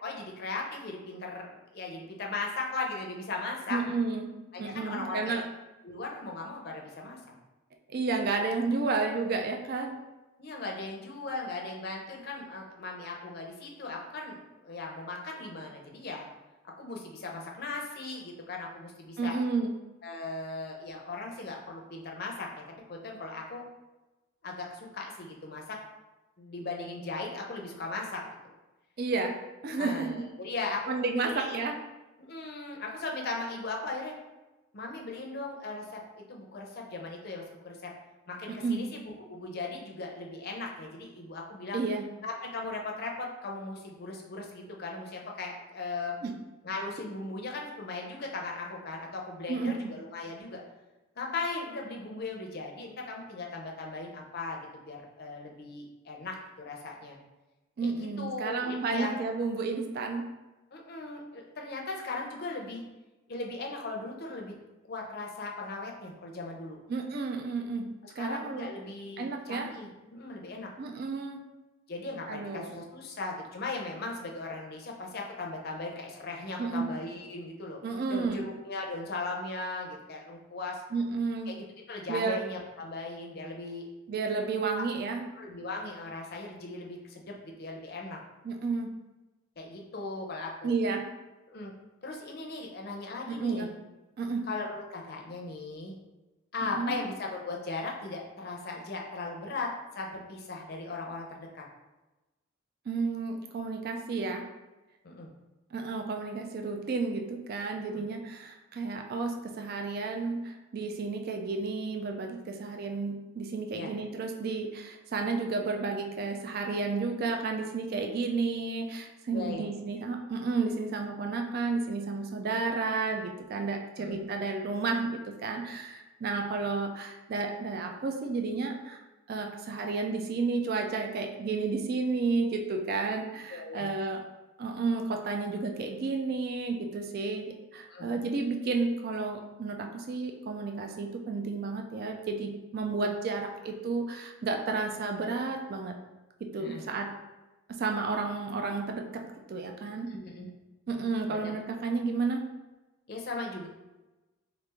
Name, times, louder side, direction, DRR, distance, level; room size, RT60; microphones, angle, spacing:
voice 1, 0.0-3.8 4.5-5.4 5.8-7.2 10.4-16.3 16.8-19.4 20.0-22.5 22.9-23.6 24.4-25.8 26.4-28.5 29.7-30.9 31.2-31.6 32.2-34.1 34.7-37.9 38.3-41.8 42.2-46.2 46.6-50.6 51.2-54.6 54.9-57.2 57.8-59.2 60.7-62.8 63.3-64.5 64.9-66.8 68.0-70.7 71.9-77.8 78.1-80.8 81.5-83.9 84.7-84.8 85.4-88.2 89.6-90.8 91.5-91.7 92.0-93.7 94.5-96.0 96.5-101.6 105.0-105.3 107.9-108.0 113.7-113.9 119.3-119.7 124.0-124.2 133.5-134.0 137.9-138.1 146.6-146.8 150.1-150.5 151.3-151.5 153.1-153.7, left 3 dB, 50° left, 0 dB, 0.6 m, -38 dB
voice 2, 3.7-4.3 4.6-5.4 7.9-10.0 19.2-19.7 29.0-29.3 29.6-30.2 30.9-31.8 38.6-38.9 41.7-42.1 46.2-46.3 49.5-49.8 57.8-60.3 66.9-68.7 69.2-69.7 70.8-71.4 72.3-72.7 76.6-76.8 77.8-78.5 80.9-81.5 82.1-82.4 84.1-85.3 88.4-88.9 90.6-91.1 93.3-93.7 94.2-94.5 96.6-97.1 102.9-104.5 105.7-134.2 134.6-145.9 146.4-147.1 147.7-149.2 149.5-150.1 150.9-152.4, right 4 dB, 45° right, 4 dB, 0.3 m, -32 dB
3.1 x 2.4 x 3.4 m, 1.1 s
head